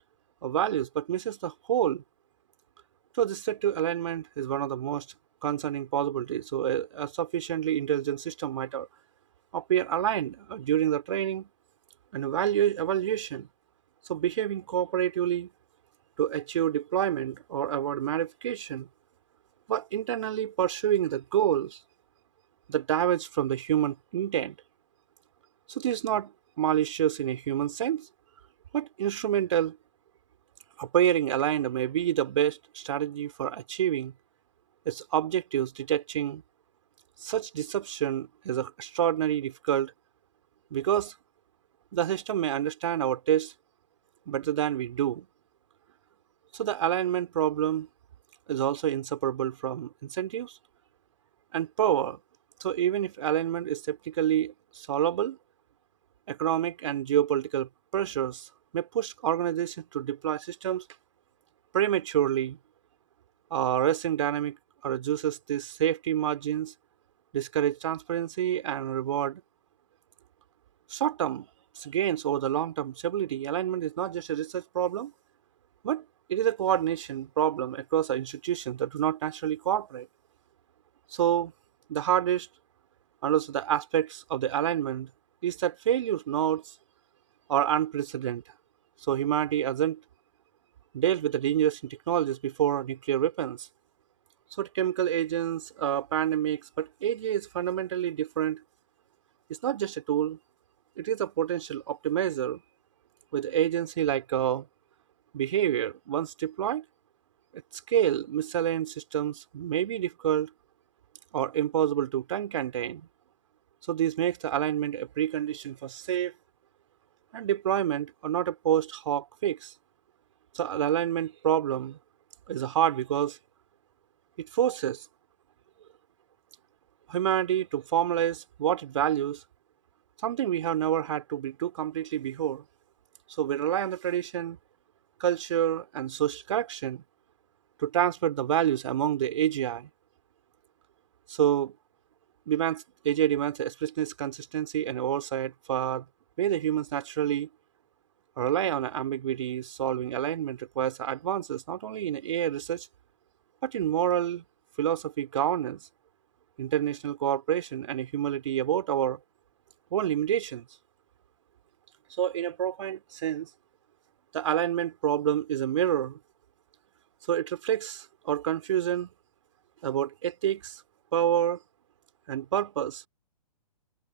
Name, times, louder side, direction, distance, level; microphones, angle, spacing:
voice 1, 0.4-2.0 3.2-5.1 5.4-8.9 9.5-11.5 12.1-13.5 14.1-15.5 16.2-18.9 19.7-21.8 22.7-24.6 25.7-28.1 28.7-29.8 30.8-34.1 34.8-36.4 37.2-39.9 40.7-41.1 41.9-43.5 44.3-45.3 46.5-47.9 48.5-50.5 51.5-52.2 52.6-55.4 56.3-58.5 58.7-60.8 61.7-62.6 63.5-64.6 64.8-66.7 67.3-69.4 70.9-71.5 71.8-75.1 75.8-80.1 81.1-81.5 81.9-82.5 83.2-85.1 85.4-86.6 87.5-88.4 89.1-90.0 90.9-93.7 94.6-98.6 99.5-100.4 101.0-102.6 103.3-104.7 105.3-106.8 107.5-110.5 111.3-113.1 113.9-116.3 117.3-119.7 120.5-122.0 122.5-123.4 124.4-125.0 127.1-129.4 130.2-132.6 133.4-134.6 135.2-137.0 137.8-139.9 141.3-141.7 142.5-146.0 146.4-147.5 148.4-152.9 153.6-154.4 154.8-155.9 156.6-159.2 159.9-160.6 162.2-163.5 164.3-166.2 167.3-169.1 169.8-170.8 171.1-171.6 172.3-173.0, right 10 dB, 50° right, 3.3 m, -28 dB
figure-of-eight pair, 125°, 20 cm